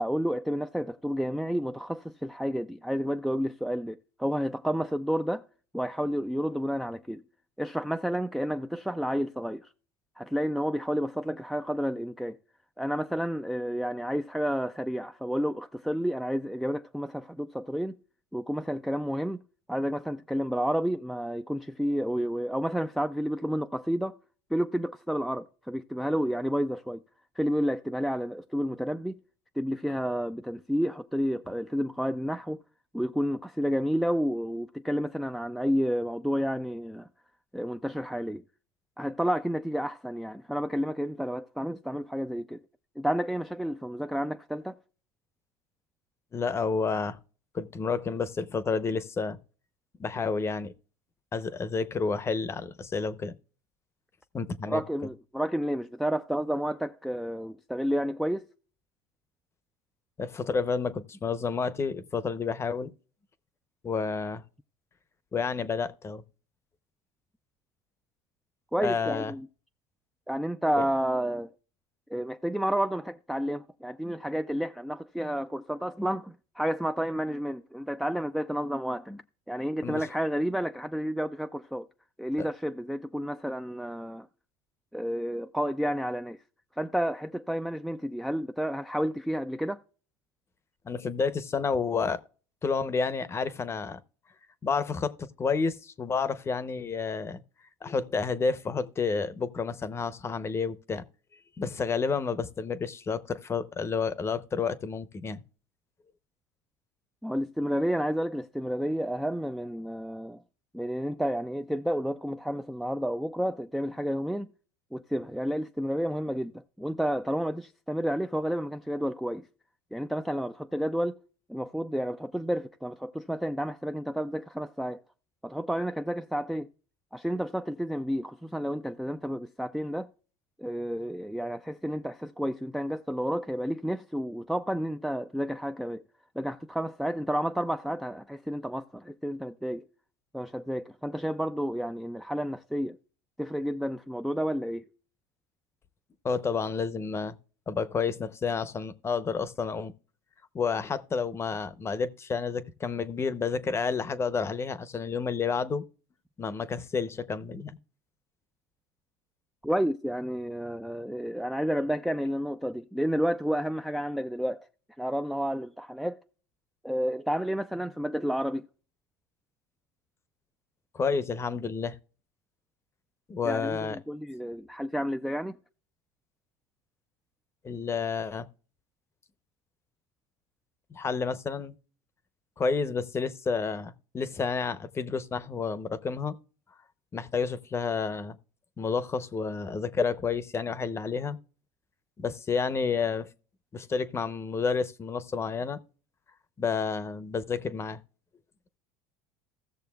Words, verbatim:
اقول له اعتبر نفسك دكتور جامعي متخصص في الحاجه دي، عايزك بقى تجاوب لي السؤال ده. هو هيتقمص الدور ده وهيحاول يرد بناء على كده. اشرح مثلا كانك بتشرح لعيل صغير، هتلاقي ان هو بيحاول يبسط لك الحاجه قدر الامكان. انا مثلا آه، يعني عايز حاجه سريعه، فبقول له اختصر لي، انا عايز اجابتك تكون مثلا في حدود سطرين، ويكون مثلا الكلام مهم، عايزك مثلا تتكلم بالعربي ما يكونش فيه او, أو مثلا في ساعات في اللي بيطلب منه قصيده، في اللي بيكتب لي قصيده بالعربي فبيكتبها له يعني بايظه شويه، في اللي بيقول لي اكتبها لي على اسلوب المتنبي، اكتب لي فيها بتنسيق، حط لي ق- التزم بقواعد النحو، ويكون قصيده جميله و- وبتتكلم مثلا عن اي موضوع يعني آه، منتشر حاليا. هتطلع اكيد نتيجه احسن يعني. فانا بكلمك ان انت لو هتستعمل تستعمله في حاجه زي كده. انت عندك اي مشاكل في المذاكره عندك في ثالثه؟ لا، هو كنت مراكم بس الفترة دي لسه بحاول يعني أز- أذاكر وأحل على الأسئلة وكده، امتحانات وكده. مراكم مراكم ليه مش بتعرف تنظم وقتك آه، وتستغله يعني كويس؟ الفترة اللي فاتت ما كنتش منظم وقتي، الفترة دي بحاول و... ويعني بدأت أهو. كويس آه... يعني. يعني انت آه، محتاج، دي مهاره برضه محتاج تتعلمها يعني. دي من الحاجات اللي احنا بناخد فيها كورسات اصلا، حاجه اسمها تايم مانجمنت. انت تتعلم ازاي تنظم وقتك. يعني يجي تبان لك مش حاجه غريبه لكن حتى دي بياخدوا فيها كورسات. ليدرشيب، ازاي تكون مثلا آه، آه، قائد يعني على ناس. فانت حته التايم مانجمنت دي هل بتا... هل حاولت فيها قبل كده؟ أنا في بداية السنة وطول عمري يعني عارف، أنا بعرف أخطط كويس وبعرف يعني آه، أحط أهداف وأحط بكرة مثلا هصحى أعمل إيه وبتاع، بس غالبا ما بستمرش لأكتر ف... لأكتر وقت ممكن يعني. هو الاستمرارية، أنا عايز أقول لك الاستمرارية أهم من آه، من إن أنت يعني إيه تبدأ واللي هو تكون متحمس النهاردة أو بكرة ت- تعمل حاجة يومين وتسيبها. يعني لا، الاستمرارية مهمة جدا، وأنت طالما ما قدرتش تستمر عليه فهو غالبا ما كانش جدول كويس. يعني أنت مثلا لما بتحط جدول المفروض يعني ما بتحطوش بيرفكت، ما بتحطوش مثلا أنت عامل حسابك أنت هتقعد تذاكر خمس ساعات فتحطه على إنك هتذاكر ساعتين، عشان أنت مش هتعرف تلتزم بيه. خصوصا لو أنت التزمت بالساعتين ده آه، يعني هتحس ان انت احساس كويس وانت انجزت اللي وراك، هيبقى ليك نفس وطاقه ان انت تذاكر حاجه كمان. لكن حطيت خمس ساعات، انت لو عملت اربع ساعات هتحس ان انت مقصر، هتحس ان انت متضايق فمش هتذاكر. فانت شايف برضو يعني ان الحاله النفسيه تفرق جدا في الموضوع ده ولا ايه؟ هو طبعا لازم آه، ابقى كويس نفسيا عشان اقدر اصلا اقوم، وحتى لو ما ما قدرتش يعني اذاكر كم كبير بذاكر اقل حاجه اقدر عليها عشان اليوم اللي بعده ما ما كسلش اكمل يعني. كويس يعني. آه، آه، انا عايز انبهك يعني للنقطه دي لان الوقت هو اهم حاجه عندك دلوقتي. احنا قربنا اهو على الامتحانات. آه، انت عامل ايه مثلا في ماده العربي؟ كويس الحمد لله. يعني ممكن تقول لي الحل فيه عامل ازاي يعني؟ والحل مثلا كويس، بس لسه لسه يعني في دروس نحو مراكمها، محتاج اشوف لها ملخص واذاكرها كويس يعني واحل عليها. بس يعني آه، بشترك مع مدرس في منصه معينه ب- بذاكر معاه.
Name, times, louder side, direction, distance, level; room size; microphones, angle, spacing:
voice 1, 0.0-5.4 5.7-7.2 7.6-9.7 10.2-12.4 12.8-18.0 18.3-19.4 19.7-24.2 24.5-27.0 27.4-29.2 29.6-32.6 32.9-37.1 37.5-38.4 39.0-42.6 43.0-44.7 54.7-58.4 68.7-69.5 70.3-71.5 72.1-79.2 79.5-81.9 82.2-84.3 84.9-86.4 86.8-89.8 107.2-110.4 110.7-114.5 114.9-116.5 116.8-119.4 119.9-121.1 121.5-125.0 125.4-126.7 127.1-130.1 130.6-136.0 136.4-139.8 140.3-143.0 143.4-144.9 159.6-164.7 165.0-166.2 166.8-168.6 173.4-175.6, equal, ahead, 0.3 m, -30 dB
voice 2, 46.3-47.2 47.5-49.4 50.0-50.7 51.3-53.3 54.3-54.8 60.2-62.9 63.8-64.4 65.3-66.2 68.8-69.3 79.8-80.0 82.4-82.5 90.9-92.2 92.6-94.0 94.6-97.4 97.8-101.0 101.6-105.4 146.2-147.4 147.7-149.9 150.5-155.9 156.4-157.8 170.9-172.0 173.3-174.0 177.6-178.5 180.9-181.7 182.6-186.4 187.1-188.3 188.8-191.4 192.2-193.3 193.7-195.8 196.6-198.0, left 5 dB, 25° left, 0.7 m, -30 dB
16.0 x 6.7 x 2.3 m
supercardioid pair, 110°, 11 cm